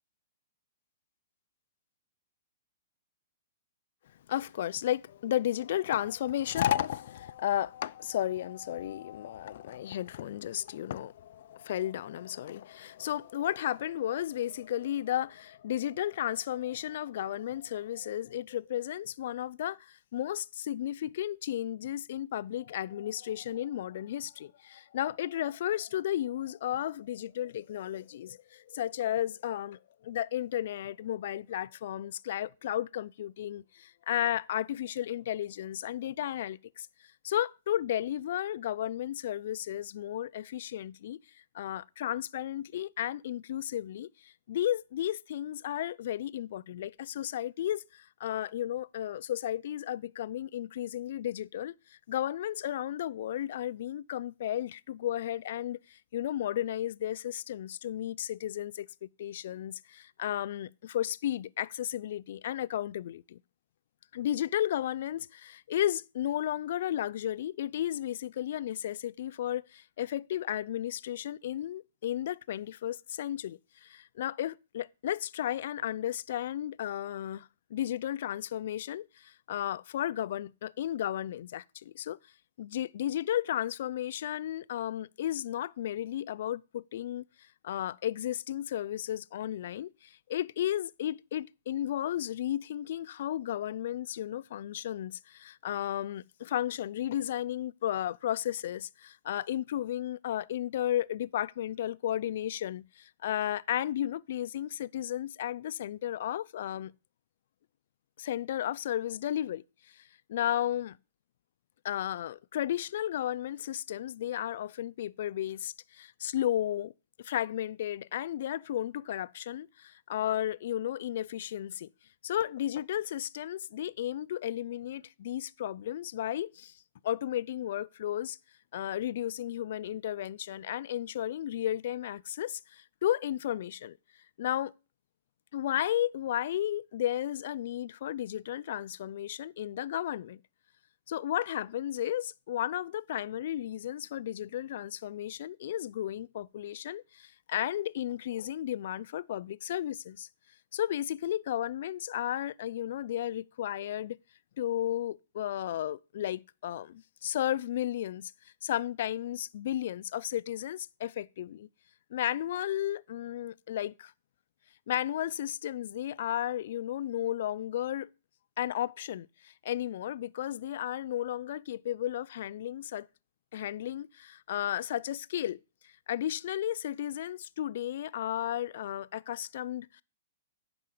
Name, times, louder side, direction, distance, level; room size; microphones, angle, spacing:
voice 1, 4.3-36.9 37.2-41.2 41.5-63.4 64.1-82.2 82.6-87.2 87.6-106.9 108.2-109.6 109.9-110.0 110.3-111.0 111.8-116.9 117.2-121.9 122.2-126.7 127.0-128.4 128.7-134.0 134.4-134.7 135.5-140.4 141.1-150.3 150.7-154.2 154.6-158.3 158.6-161.7 162.1-164.1 164.9-168.1 168.6-173.1 173.5-180.0, left 11 dB, 60° left, 0.3 m, -33 dB
9.7 x 5.4 x 4.8 m
hypercardioid pair, 130°, 0 cm